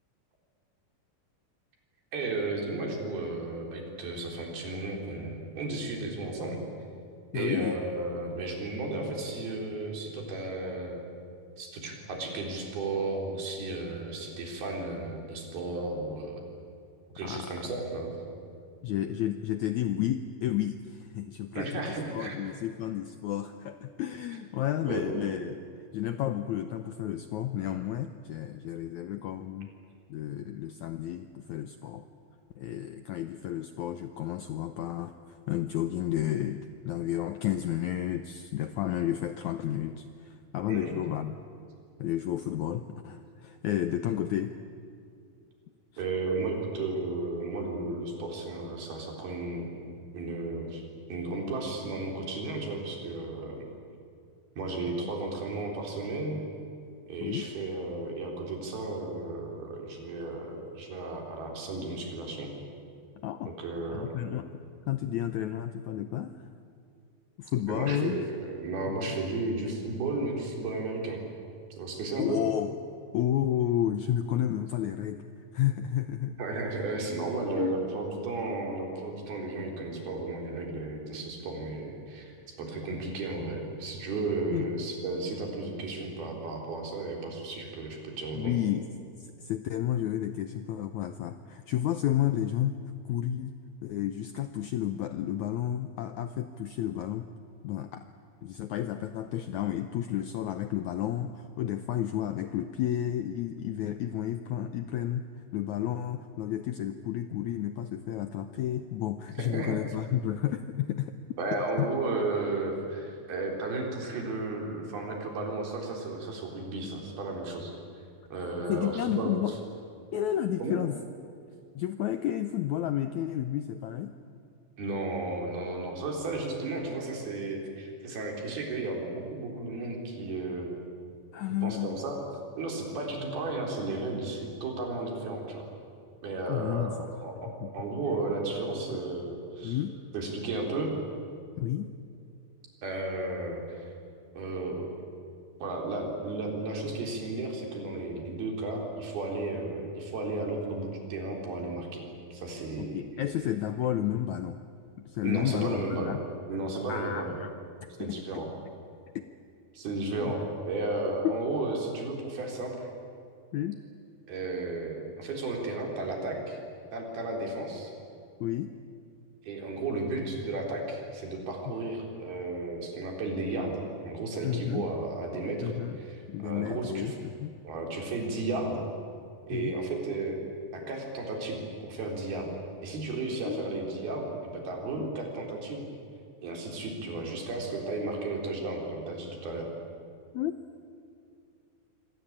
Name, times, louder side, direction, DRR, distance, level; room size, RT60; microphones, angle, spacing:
voice 1, 2.1-6.6 7.3-11.0 11.6-16.4 17.2-18.1 21.6-22.4 24.9-25.3 40.7-41.0 46.0-49.8 50.1-53.6 54.6-56.4 57.1-62.6 63.4-64.1 67.7-71.2 71.8-72.4 76.4-82.3 82.6-88.5 109.4-109.8 111.4-117.7 118.3-119.6 120.6-120.7 124.8-130.8 131.6-132.2 132.6-135.7 136.2-139.8 140.1-141.0 142.8-143.9 144.3-144.9 145.6-152.0 152.3-153.0 155.2-156.2 156.5-157.3 158.0-158.5 159.7-162.9 164.3-166.6 166.9-167.9 169.4-176.2 176.4-177.2 177.6-178.8 179.5-180.4 180.7-182.5 182.8-185.9 186.4-189.7, right 2 dB, 85° right, 1 dB, 5.9 m, -34 dB
voice 2, 7.3-7.8 17.2-17.7 18.8-25.6 25.9-29.7 30.1-32.0 32.6-35.1 35.5-41.4 42.0-44.5 45.9-46.0 57.2-57.5 63.2-63.5 63.9-64.6 64.9-66.3 67.4-68.2 68.9-69.2 72.2-72.8 73.1-75.3 75.5-76.4 77.6-77.7 84.5-84.7 88.3-88.9 89.2-92.7 93.1-93.5 93.8-97.3 97.6-98.0 98.4-105.2 105.5-111.1 111.8-111.9 118.7-119.5 120.1-121.0 121.7-124.1 131.3-132.0 136.5-137.1 137.6-137.7 138.9-139.0 139.6-139.9 141.6-141.9 152.8-154.6 155.0-156.2 156.9-157.5 158.0-158.4 160.2-160.3 161.2-161.4 163.5-163.8 168.4-168.7 174.4-174.9 175.6-176.0 176.3-177.5 179.5-179.8 183.5-183.6 185.0-185.1 190.3-190.5, left 11 dB, 80° left, 9 dB, 1.7 m, -31 dB
27.5 x 23.5 x 8.7 m, 2.4 s
omnidirectional pair, 4.3 m